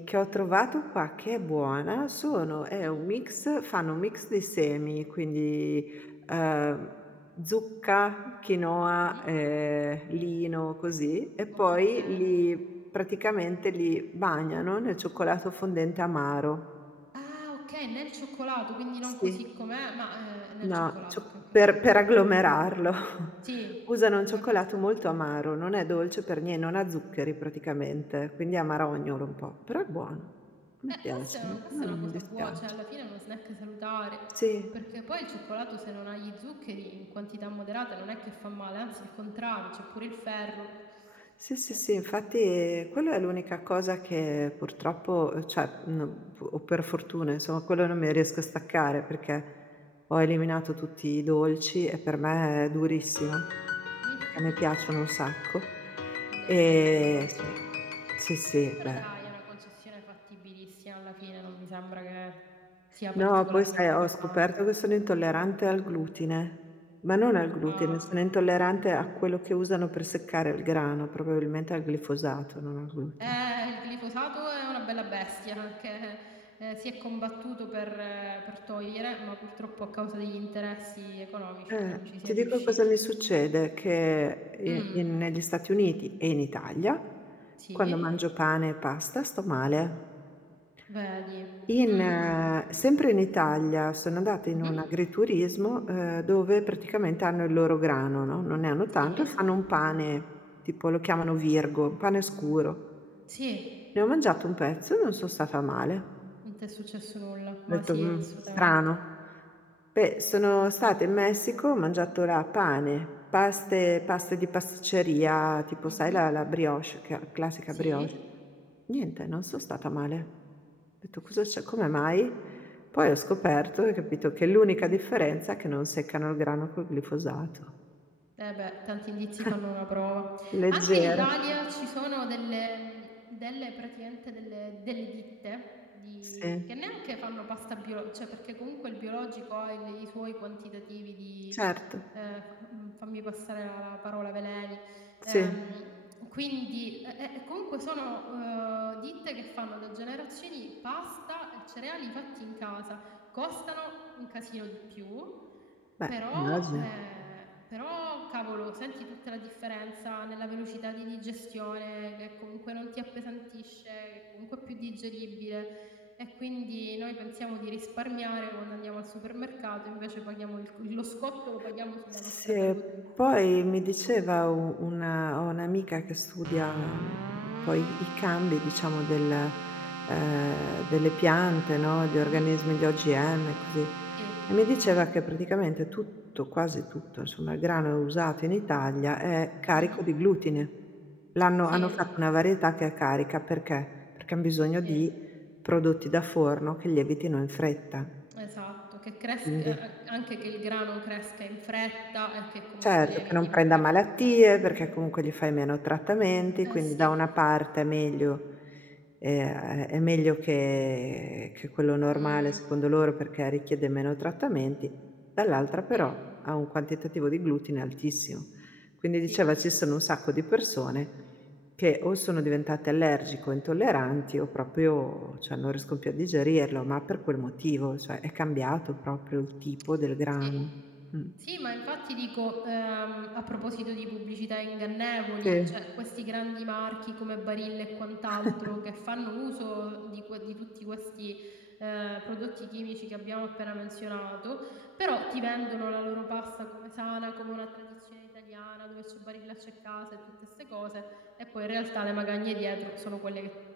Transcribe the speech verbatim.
che ho trovato qua che è buona sono è un mix fanno un mix di semi, quindi, ehm, zucca, quinoa, Mh-mh. ehm, lino, così, e poi Okay. li praticamente li bagnano nel cioccolato fondente amaro. Ah, okay, nel cioccolato, quindi non così Sì. com'è, ma, ehm, nel No, cioccolato. Okay, cio okay. per per agglomerarlo. Sì, Usano un cioccolato okay. molto amaro, non è dolce per nie non ha zuccheri praticamente, quindi è amarognolo un po', però è buono. Mi Eh, questa piace, è no questa è una non mi cosa buo cioè dispiace. alla fine è uno snack salutare, Sì. perché poi il cioccolato se non ha gli zuccheri in quantità moderata non è che fa male, anzi il contrario, c'è pure il ferro. Sì, sì, sì, Che infatti quello è l'unica cosa che purtroppo, uhm, cioè, no o per fortuna insomma, quello non me riesco a staccare perché ho eliminato tutti i dolci e per me è durissima, perché a me Mh. piacciono un sacco. Ehm, sì. Sì, sì, Però beh. dai, è una concessione fattibilissima alla fine, non mi sembra che sia No, poi sai particolarmente ho scoperto che pesante. sono intollerante al glutine, ma non al glutine, sono Ah. intollerante a quello che usano per seccare il grano, probabilmente al glifosato, non al glutine. Eh, il glifosato è una bella bestia che, ehm, si è combattuto per per togliere, ma purtroppo a causa degli interessi economici non ci Eh, si ti è dico cosa mi riusciti. succede, che i in Mh. negli Stati Uniti e in Italia, quando Sì. mangio pane e pasta sto male. Vedi. Mh. In sempre in Italia sono andata in un Mh-mh. agriturismo, ehm, dove praticamente hanno il loro grano, no, non ne hanno tanto e Sì. fanno un pane, tipo lo chiamano virgo, un pane scuro. Ne ho Sì. mangiato un pezzo e non son stata male. Non t'è successo nulla. Ho Ma detto: sì, "Mh, assolutamente. strano". Beh, sono stata in Messico, ho mangiato là pane, paste paste di pasticceria, tipo sai la la Mh-mh. brioche, che è classica brioche. Sì. Niente, non son stata male. Ho detto: "Cosa c'è? Come mai?" Poi ho scoperto e capito che l'unica differenza è che non seccano il grano col glifosato. Eh beh, tanti indizi fanno una prova. Anche in Leggero. Italia ci sono delle mhmm, delle praticamente delle delle ditte di che Sì. neanche fanno pasta bio cioè perché comunque il biologico ha il i suoi quantitativi di Certo. ehm, fa mhmm, fammi passare la la parola, veleni. Sì. Ehm, quindi e e e comunque sono, uhm, ditte che fanno da generazioni pasta e cereali fatti in casa. Costano un casino di più, Beh, però immagino. ehm, però cavolo, senti tutta la differenza nella velocità di digestione, che comunque non ti appesantisce, che comunque è più digeribile e quindi noi pensiamo di risparmiare quando andiamo al supermercato, invece paghiamo il c lo scotto lo paghiamo sulla nostra Sì, salute. poi mi diceva u una ho un'amica che studia, mhmm, poi i cambi diciamo del ehm, delle piante, no, gli organismi, gli Mh. OGM e così, e mi Sì. diceva che praticamente tutto, quasi tutto, insomma, il grano usato in Italia è carico di Mh-mh. glutine. L'hanno hanno fatto una Sì. varietà che è carica, perché? Perché han bisogno di Sì. prodotti da forno che lievitino in fretta. Esatto, che cresc e Quindi a anche che il grano cresca in fretta e che comunque Certo, che non lieviti in prenda fretta. malattie, perché comunque gli fai meno trattamenti, Eh quindi da una sì. parte è meglio ehm, è meglio che che quello normale Mh. secondo loro, perché richiede meno trattamenti, dall'altra però ha un quantitativo di glutine altissimo. Quindi diceva ci Sì. sono un sacco di persone che o sono diventate allergiche o intolleranti o proprio cioè non riescono più a digerirlo, ma per quel motivo, cioè è cambiato proprio il tipo del grano. Sì. Mh. Sì, ma infatti dico, ehm, a proposito di pubblicità ingannevoli, Sì. cioè questi grandi marchi come Barilla e quant'altro, che fanno uso di que di tutti questi, ehm, prodotti chimici che abbiamo appena menzionato, però ti vendono la loro pasta come sana, come una tradizione italiana, dove c'è Barilla c'è casa e tutte 'ste cose, e poi in realtà le magagne dietro sono quelle che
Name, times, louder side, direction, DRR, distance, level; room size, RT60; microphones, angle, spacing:
voice 1, 0.0-6.9 7.4-12.6 12.9-16.6 19.2-19.4 20.6-21.3 21.5-23.3 23.9-30.3 30.8-32.6 34.4-34.7 41.4-49.4 50.1-53.4 54.2-55.6 56.0-57.5 58.2-59.0 63.1-66.5 67.0-73.1 81.7-82.0 82.2-87.0 87.7-90.0 91.7-100.2 100.7-102.8 104.0-106.0 107.7-108.2 108.6-109.0 110.0-113.1 113.3-118.1 118.9-120.3 121.1-122.3 122.9-127.5 129.4-129.5 130.5-131.3 136.2-136.6 141.5-142.0 145.3-145.6 156.0-156.9 172.2-172.8 173.2-177.2 177.4-183.9 184.5-186.1 186.4-190.7 191.4-191.9 192.2-193.9 194.3-195.1 195.6-198.1 199.5-199.8 202.8-208.4 209.2-214.9 215.4-216.1 216.4-218.7 219.0-221.1 221.8-230.7 231.1-231.3 235.4-235.7 238.3-238.4, left 1 dB, 10° left, 11 dB, 0.5 m, -28 dB
voice 2, 11.8-12.3 17.1-21.1 23.4-23.8 24.7-24.8 30.9-34.4 34.7-40.7 41.7-41.8 54.0-54.6 56.3-57.5 58.8-62.4 62.9-64.5 67.6-68.0 73.2-82.8 84.7-85.0 87.6-88.0 90.9-91.5 91.9-92.4 94.5-94.8 99.0-99.3 103.3-103.7 106.4-108.7 115.9-116.2 117.7-118.1 121.3-121.4 128.4-135.6 135.9-141.6 142.1-145.8 146.2-155.3 156.1-172.8 182.2-182.5 184.2-184.4 189.7-190.0 191.7-192.0 194.8-195.0 198.3-203.8 206.6-207.1 212.1-212.6 215.9-216.2 219.3-219.4 230.4-230.5 231.4-238.8 239.0-250.1 250.6-251.0 251.5-253.5, right 2 dB, 40° right, 4 dB, 1.5 m, -37 dB
Piano, 53.1-59.7, left 7 dB, 65° left, 0.7 m, -37 dB
Keyboard (musical), 176.4-185.4, right 4 dB, 90° right, 0.7 m, -37 dB
25.0 x 13.5 x 9.2 m, 2.3 s
head